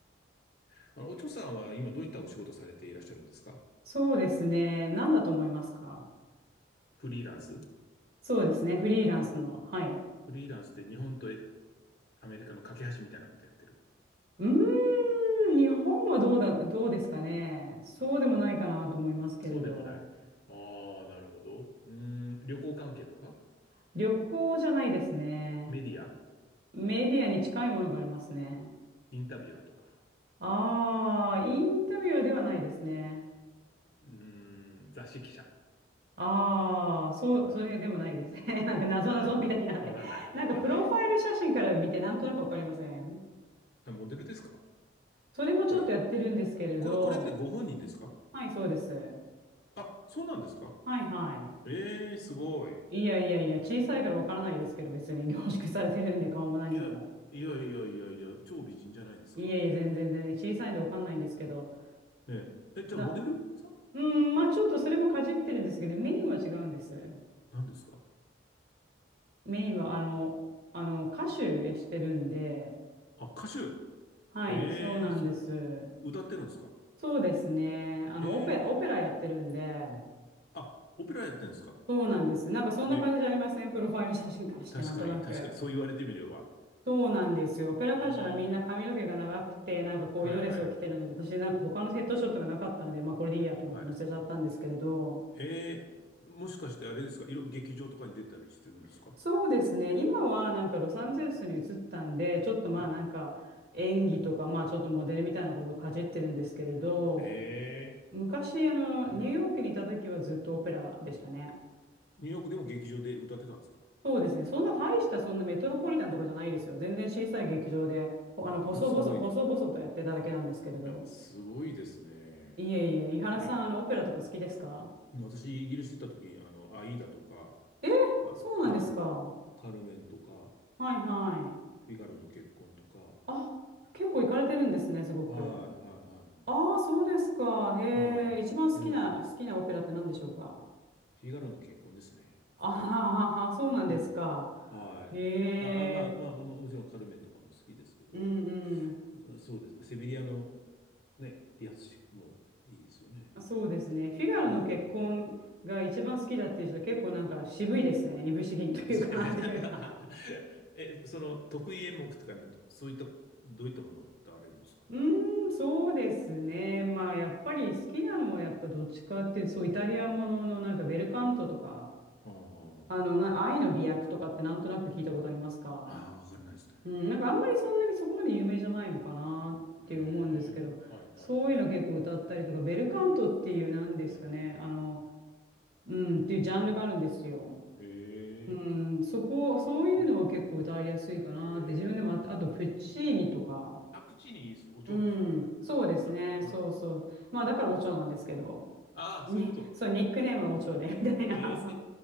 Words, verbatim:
あの、お嬢さんは今どういったお仕事されていらっしゃるんですか？そうですね。何だと思いますか？フリーランス？そうですね。フリーランスの。はい。フリーランスって日本とアメリカの架け橋みたいなことやってる？うーん、日本はどうだ、どうですかね。そうでもないかなと思いますけれそうでもない。ど。ああ、なるほど。うーん、旅行関係とか？旅行じゃないですね。メディア？メディアに近いものがありますね。インタビュアーとか？ああ、インタビュアーではないですね。うーん、雑誌記者？ああ、そう、それでもないですね。なんか謎々みたいになって。ではない。なんかプロファイル写真から見てなんとなくわかりません？あ、モデルですか？それもちょっとやってるんですけれこれ、これってごど、本人ですか？はい、そうです。あ、そうなんですか？はいはええー、すごい。い。いやいやいや、小さいからわからないですけど、別に凝縮されてるんで顔もいや、い何も。やいやいやいや、超美人じゃないですか。いえいえ、全然全然小さいんでわかんないんですけど、ねえ。え、じゃあモデルな、さん？うん、まあちょっとそれもかじってるんですけど、メニューは違うんです。何ですか？メニューはあの、あの、歌手でしてるんで、あ、歌手？はい、そうええー、なんです。歌ってるんですか？そうですね。あの、オペ、オペラえやってるんで、あ、オペラやってるんですか？そうなんです。なんかそんな感じじゃありません？プロファイル写真からして、なんと確かに、なく。確かに、そう言われてみれば。そうなんですよ。オペラ歌手はみんな髪の毛が長くて、なんかこういうドレスはいはい。を着てるので、私なんか他のセットショットがなかったので、まあこれでいいやと思って載せちはい。ゃったんですけれど、ええー、もしかしてあれですか、いろ劇場とかに出たりしてるんですか？そうですね。今はなんかロサンゼルスに移ったんで、ちょっとまあなんか演技とか、まあちょっとモデルみたいなことをかじってるんですけれど、え昔あの、ニューヨークにいた時はずっとオペラでしたね。ー、ニューヨークでも劇場で歌ってたんですか？そうですね。そんな大したそんなメトロポリタンとかじゃないですよ。全然小さい劇場で、あの、あ、細々、すごい。細々とやってただけなんですけれいや、ど。すごいですね。いえいえ、井原さん、あの、オペラとか好きですか？私、イギリス行った時、あの、アイーダとか、え、あ、そうなんですか？はカルメンとか、いはい。フィガロの結婚とか、あ、結構行かれてるんですね、すごはいく。はああ、そうですか。いはい。はへえ、一番好い。きな、好きなオペラって何でしょうか？フィガロの結婚ですね。ああ、そうなんですか。はい。あ、まあ、まあ、へえ、もちろんカルメンとかも好きですけど、うんうん。そうですね。セビリアのね、ピアスもいいですよね。そうですね。フィガロの結婚が一番好きだっていう人結構なんか渋いですね。いぶし銀というか、なんていうか。え、その得意演目とかに、そういった、どういったものを歌われるんですか？うーん、そうですね。まあやっぱり好きなのはやっぱどっちかっていうと、そうイタリアもののなんかベルカントとか、あの、な愛の美薬とかってなんとなく聞いたことありますか？ああ、わからないですね。うん、なんかあんまりそんなにそこまで有名じゃないのかなっていう思うんですけど、ええ、はいはい。そういうの結構歌ったりとか、ベルカントっていうなんですかね、あの、うん、っていうジャンルがあるんですよ。うええ、ん、そこ、そういうのは結構歌いやすいかなって自分でもあと、あとプッチーニとか、あ、プチにいいです。おう蝶ですよね。ん、そうですね、はい。そうそう。まあだからお蝶なんですけど、ああ、そういうこに、と。そう、ニックネームはお蝶で、みたいな。ええ、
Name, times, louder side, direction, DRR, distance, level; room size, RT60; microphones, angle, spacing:
voice 1, 0.7-3.6 7.0-7.6 10.3-11.4 12.2-13.7 19.4-23.4 25.7-26.1 29.1-30.0 34.0-35.5 39.1-39.3 39.8-40.9 43.8-44.6 45.7-45.9 46.8-48.1 49.7-50.7 51.6-52.8 56.7-57.0 57.3-59.5 62.3-62.5 62.7-63.7 67.5-68.0 73.2-73.7 74.5-75.3 76.0-76.7 78.2-78.7 80.5-80.7 81.0-81.8 82.8-83.0 84.7-86.4 87.9-88.5 90.2-90.7 93.7-93.9 95.3-95.8 96.2-99.1 101.0-101.2 102.8-102.9 107.1-107.9 109.1-109.3 112.2-113.7 118.5-119.2 120.8-122.6 123.3-123.6 125.1-127.5 128.2-128.3 128.6-128.9 129.6-130.5 131.9-133.2 135.3-136.5 137.9-138.3 138.7-139.0 141.2-142.3 143.9-144.0 144.7-145.1 145.6-148.3 148.6-148.8 149.1-150.6 151.2-152.3 152.6-153.3 154.4-154.8 158.9-163.1 163.4-164.7 172.2-173.0 175.8-176.8 179.8-181.5 184.1-184.6 184.9-185.0 187.8-188.5 190.0-190.1 191.4-191.9 193.9-195.2 196.0-196.1 196.4-196.7 198.9-199.7 201.3-201.7, left 1 dB, 55° left, 1 dB, 1.4 m, -42 dB
voice 2, 3.9-6.0 8.3-10.0 14.4-19.9 23.9-25.7 26.7-28.7 30.4-33.2 36.2-43.2 45.3-47.2 48.3-49.2 50.9-51.5 52.9-57.0 59.4-61.6 62.9-63.1 63.9-67.2 69.5-70.3 70.7-72.7 74.3-75.9 77.0-80.0 81.9-85.4 86.9-95.2 99.2-103.3 103.7-107.2 108.1-111.5 114.0-118.1 118.4-121.0 122.6-124.9 127.8-128.1 128.4-129.3 130.8-131.6 133.3-133.5 133.9-135.6 136.5-140.5 142.6-144.5 145.1-146.1 148.1-148.9 153.5-155.3 155.6-159.6 164.9-171.9 172.9-174.0 174.2-176.0 176.8-179.6 179.9-180.7 181.3-185.0 185.9-187.6 188.5-193.8 194.9-197.0 197.3-198.6 199.3-199.5 199.8-201.7, equal, 55° right, 0 dB, 1.9 m, -31 dB
13.0 x 6.3 x 2.9 m, 1.3 s
head